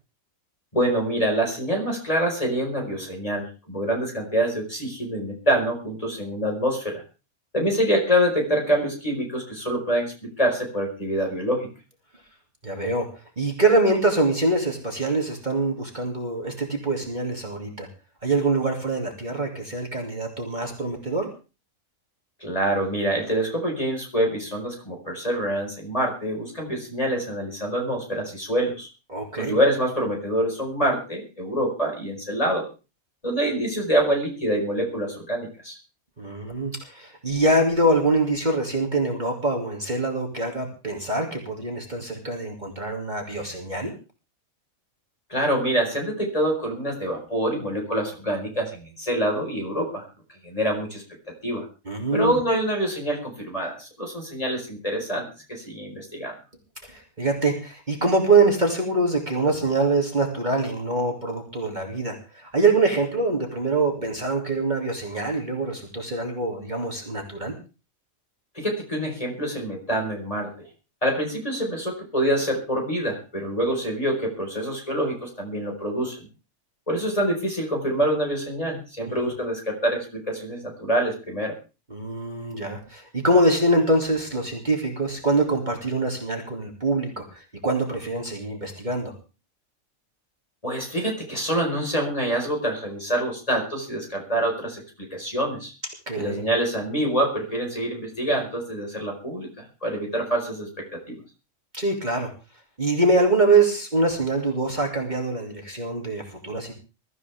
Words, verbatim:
Bueno, mira, la señal más clara sería una bioseñal, como grandes cantidades de oxígeno y metano juntos en una atmósfera. También sería clave detectar cambios químicos que solo puedan explicarse por actividad biológica. Ya veo. ¿Y qué herramientas o misiones espaciales están buscando este tipo de señales ahorita? ¿Hay algún lugar fuera de la Tierra que sea el candidato más prometedor? Claro, mira, el telescopio James Webb y sondas como Perseverance en Marte buscan bioseñales analizando atmósferas y suelos. Ok. Los lugares más prometedores son Marte, Europa y Encelado, donde hay indicios de agua líquida y moléculas orgánicas. Mm. ¿Y ha habido algún indicio reciente en Europa o en Célado que haga pensar que podrían estar cerca de encontrar una bioseñal? Claro, mira, se han detectado columnas de vapor y moléculas orgánicas en Encélado y Europa, lo que genera mucha expectativa. Pero aún Mm. no hay una bioseñal confirmada, solo son señales interesantes que siguen investigando. Fíjate, ¿y cómo pueden estar seguros de que una señal es natural y no producto de la vida? ¿Hay algún ejemplo donde primero pensaron que era una bioseñal y luego resultó ser algo, digamos, natural? Fíjate que un ejemplo es el metano en Marte. Al principio se pensó que podía ser por vida, pero luego se vio que procesos geológicos también lo producen. Por eso es tan difícil confirmar una bioseñal. Siempre buscan descartar explicaciones naturales primero. Mm, ya. ¿Y cómo deciden entonces los científicos cuándo compartir una señal con el público y cuándo prefieren seguir investigando? Pues fíjate que solo anuncian un hallazgo tras revisar los datos y descartar otras explicaciones. Si la Que señal es ambigua, prefieren seguir investigando antes de hacerla pública, para evitar falsas expectativas. sí, claro. Y dime, ¿alguna vez una señal dudosa ha cambiado la dirección de futuras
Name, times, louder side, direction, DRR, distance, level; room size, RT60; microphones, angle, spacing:
voice 1, 0.7-7.0 7.5-11.7 22.4-28.9 29.4-32.7 33.2-35.8 45.3-50.1 50.4-51.0 51.4-51.6 52.1-56.3 68.5-70.7 71.0-76.3 76.9-81.5 90.6-95.7 96.1-101.2, right 1 dB, 25° left, 1 dB, 4.9 m, -26 dB
voice 2, 12.6-13.1 13.4-17.9 18.2-21.3 29.1-29.6 36.2-43.9 51.9-52.4 56.8-67.6 81.9-89.1 96.1-96.4 101.7-102.3 102.8-106.7, right 2 dB, 30° right, 1 dB, 2.8 m, -24 dB
22.5 x 14.0 x 3.5 m, 0.33 s
omnidirectional pair, 1.5 m